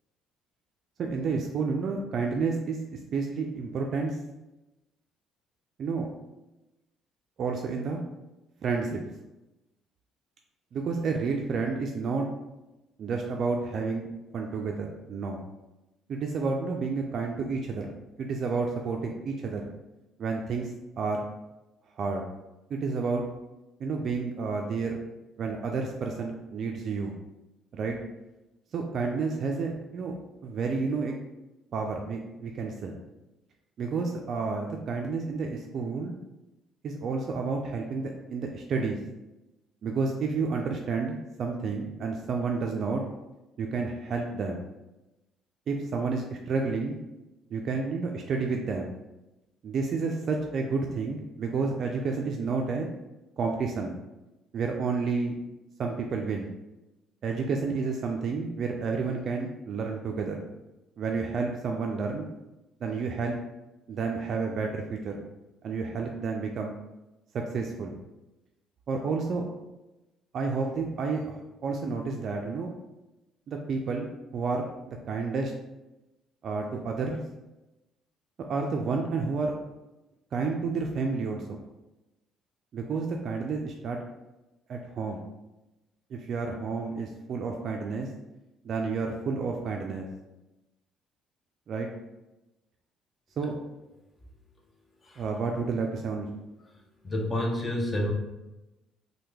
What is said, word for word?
So in the school, you know, kindness is especially important, you know, also in the friendships. Because a real friend is not just about having fun together. No. It is about, you know, being kind to each other. It is about supporting each other when things are hard. It is about, you know, being uh, there when others person needs you, right? So kindness has a, you know, very, you know, a power, we, we can say, because uh, the kindness in the school is also about helping the in the studies, because if you understand something and someone does not, you can help them. If someone is struggling, you can, you know, study with them. This is a, such a good thing, because education is not a competition where only some people win. Education is something where everyone can learn together. When you help someone learn, then you help them have a better future, and you help them become successful. Or also, I hope that I also notice that, you know, the people who are the kindest uh, to others are the one and who are kind to their family also, because the kindness start at home. If your home is full of kindness, then you are full of kindness, right? So uh, what would you like to say on? The points you said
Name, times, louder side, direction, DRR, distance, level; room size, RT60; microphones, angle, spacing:
voice 1, 1.0-4.2 5.8-6.1 7.4-8.0 8.6-9.0 10.7-12.3 13.0-14.1 14.3-15.4 16.1-17.9 18.2-19.7 20.2-20.7 21.0-21.3 22.0-22.2 22.7-23.2 23.8-25.0 25.4-27.1 27.7-28.0 28.7-30.1 30.4-31.1 31.7-32.9 33.8-36.1 36.8-39.0 39.8-43.0 43.6-44.6 45.7-47.0 47.5-48.9 49.6-52.9 53.4-53.9 54.5-55.4 55.8-56.5 57.2-60.4 61.0-62.3 62.8-63.4 63.9-65.2 65.6-66.7 67.3-68.0 68.9-69.4 70.3-72.7 73.5-74.1 74.3-75.5 76.4-77.2 78.5-79.5 80.3-81.6 82.7-84.0 84.7-85.2 86.1-88.1 88.6-90.1 91.7-91.9 93.4-93.5 95.2-96.3, right 4 dB, 55° right, 1 dB, 0.3 m, -30 dB
voice 2, 97.0-98.1, left 1 dB, 20° left, 1 dB, 0.6 m, -29 dB
3.3 x 2.2 x 3.2 m, 1.0 s
cardioid pair, 95°, 0 cm